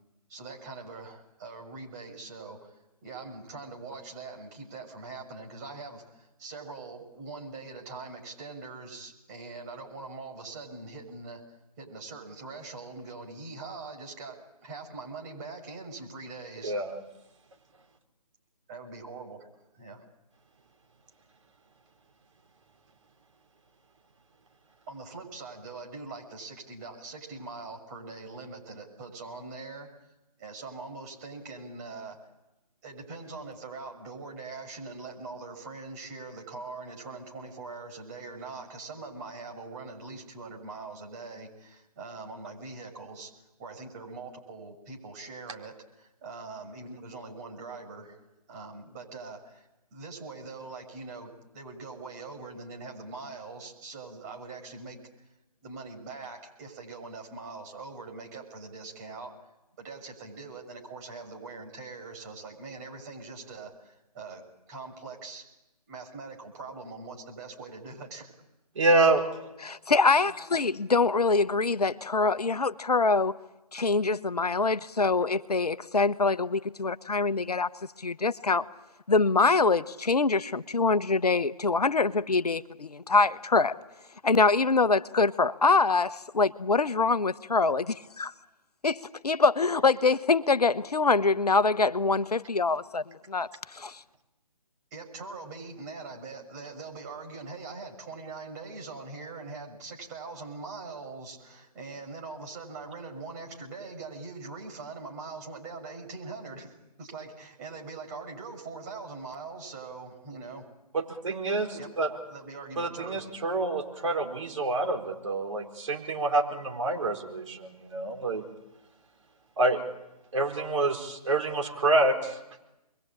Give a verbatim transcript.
so that kind of a, a rebate. So yeah, I'm trying to watch that and keep that from happening, because I have several one day at a time extenders, and I don't want them all of a sudden hitting the, hitting a certain threshold and going, yeehaw, I just got half my money back and some free days. Yeah. That would be horrible. Yeah. On the flip side, though, I do like the sixty, sixty mile per day limit that it puts on there. And so I'm almost thinking, uh, it depends on if they're outdoor dashing and letting all their friends share the car and it's running twenty-four hours a day or not, because some of them I have will run at least two hundred miles a day um, on my vehicles, where I think there are multiple people sharing it, um, even if there's only one driver. Um, but uh, this way, though, like, you know, they would go way over and then they'd have the miles, so I would actually make the money back if they go enough miles over to make up for the discount. But that's if they do it. Then, of course, I have the wear and tear. So it's like, man, everything's just a, a complex mathematical problem on what's the best way to do it. Yeah. See, I actually don't really agree that Turo, you know how Turo changes the mileage? So if they extend for like a week or two at a time and they get access to your discount, the mileage changes from two hundred a day to one hundred fifty a day for the entire trip. And now, even though that's good for us, like, what is wrong with Turo? Like, it's people, like, they think they're getting two hundred and now they're getting one fifty all of a sudden. It's nuts. Yep, Turo will be eating that, I bet. They'll be arguing, hey, I had twenty-nine days on here and had six thousand miles, and then all of a sudden I rented one extra day, got a huge refund, and my miles went down to eighteen hundred. It's like, and they'd be like, I already drove four thousand miles, so, you know. But the thing is, yep, that, but the thing is, Turo will try to weasel out of it, though. Like, the same thing what happened to my reservation, you know? Like, I, everything was, everything was correct,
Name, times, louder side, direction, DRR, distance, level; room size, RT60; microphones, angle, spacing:
voice 1, 0.3-2.7 3.0-11.4 11.8-14.4 14.6-16.8 18.7-19.5 19.7-20.0 24.9-29.9 30.4-32.2 32.8-43.3 43.6-48.2 48.5-55.0 55.6-59.3 59.8-65.5 65.9-68.3 94.9-110.7 111.7-111.9 112.3-113.3, right 3 dB, 25° right, 1 dB, 6.5 m, -42 dB
voice 2, 16.6-17.0 68.7-69.3 110.9-112.1 112.8-118.4 119.6-119.8 120.3-122.4, right 2 dB, 50° right, 3 dB, 4.4 m, -27 dB
voice 3, 69.6-73.3 73.7-77.7 78.0-78.6 79.1-83.7 84.2-88.3 88.8-94.0, left 3 dB, 70° left, 13 dB, 1.1 m, -24 dB
30.0 x 22.5 x 8.8 m, 0.97 s
figure-of-eight pair, 145°, 21 cm